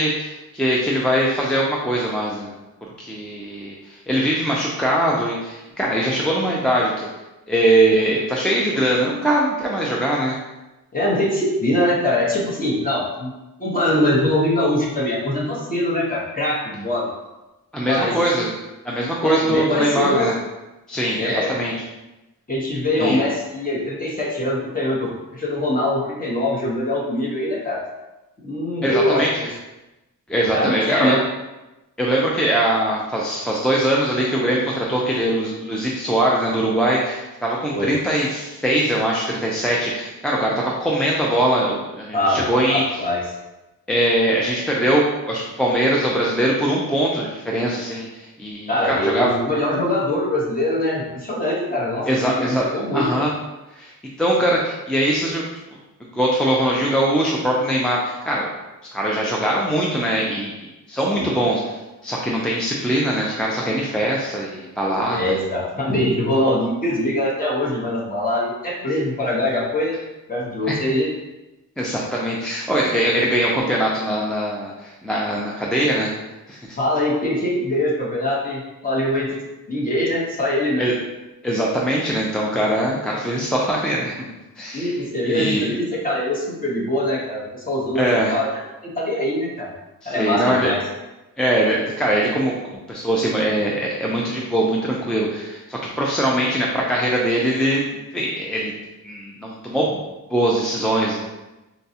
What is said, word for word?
que, que ele vai fazer alguma coisa mais, né? Porque ele vive machucado. E, cara, ele já chegou numa idade, é, tá cheio de grana. O cara não quer mais jogar, né? É, não tem disciplina, né, cara? É tipo assim, não, comparando, mas o Ronaldinho Gaúcho também aposentou cedo, né, cara? Craque, de bola. A mesma Mas, coisa. A mesma coisa do, do Neymar, né? Sim, é, exatamente. a gente vê o E, Messi, trinta e sete anos, trinta e oito, o Cristiano Ronaldo, trinta e nove, jogando em alto nível ainda, cara. Não tem lógica. exatamente. Cara, não Exatamente. quer, Eu, né? eu lembro que ah, faz, faz dois anos ali que o Grêmio contratou aquele Lu- Luizito Soares, né, do Uruguai. Tava com Foi. trinta e seis, eu acho, trinta e sete. Cara, o cara tava comendo a bola. eh, Ah, Chegou em. rapaz. eh, a gente perdeu, acho que o Palmeiras, o brasileiro, por um ponto de diferença, assim. E, Cara, cara, ele foi o jogava. melhor jogador brasileiro, né? Impressionante, cara. Nossa, Exa, ele exa, jogou muito, né? aham. Então, cara, e aí, vocês, viram, tipo, igual tu falou, Ronaldinho Gaúcho, o próprio Neymar, cara, os caras já jogaram muito, né? E são muito bons. Só que não tem disciplina, né? Os caras só querem festa e É, balada. exatamente. O Ronaldinho desliga até hoje, vai nas baladas, até preso no Paraguai já foi, perto de você aí. Exatamente. Ó, ele ganhou, ele ganhou o campeonato na, na, na, na cadeia, né? Fala aí, quem tinha que ganhar esse campeonato e valeu aí ninguém, né? Só ele mesmo. E- exatamente, né? Então o cara, o cara fez história, né? E você vê a E. entrevista, cara, ele é super de boa, né, cara? O pessoal usou no É. trabalho, ele tá nem aí, né, cara? O cara é Sim, massa não, ele, demais. é, cara, ele como pessoa assim, é, é é muito de boa, muito tranquilo. Só que profissionalmente, né, pra carreira dele, ele, ele não tomou boas decisões.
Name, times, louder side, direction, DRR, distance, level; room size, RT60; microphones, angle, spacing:
voice 1, 0.0-2.5 2.8-7.1 7.5-10.4 17.7-18.5 18.8-20.3 20.9-21.7 23.0-23.2 28.8-29.5 30.3-31.2 32.0-42.8 43.9-49.3 52.1-52.7 52.9-53.3 53.7-53.9 54.2-55.4 56.1-58.5 58.9-61.6 62.0-65.4 70.6-70.7 71.8-76.1 76.5-76.8 80.8-80.9 81.4-84.3 84.6-85.0 85.2-85.7 87.9-88.4 90.0-90.7 91.4-98.7 99.0-100.0 100.3-101.2, right 1 dB, 5° left, -4 dB, 0.3 m, -21 dB
voice 2, 10.9-13.3 13.6-17.1 17.8-18.1 19.2-20.3 21.2-21.5 22.5-27.8 28.4-29.5 30.5-31.2 37.7-37.9 42.1-43.2 48.7-53.2 61.1-61.3 65.1-70.0 70.3-71.1 76.8-79.3 79.7-80.9 84.7-88.0 88.3-88.5 89.0-89.7 90.1-90.8, left 1 dB, 25° left, -4 dB, 0.8 m, -23 dB
4.0 x 2.2 x 2.7 m, 1.0 s
wide cardioid pair, 120°, 35 cm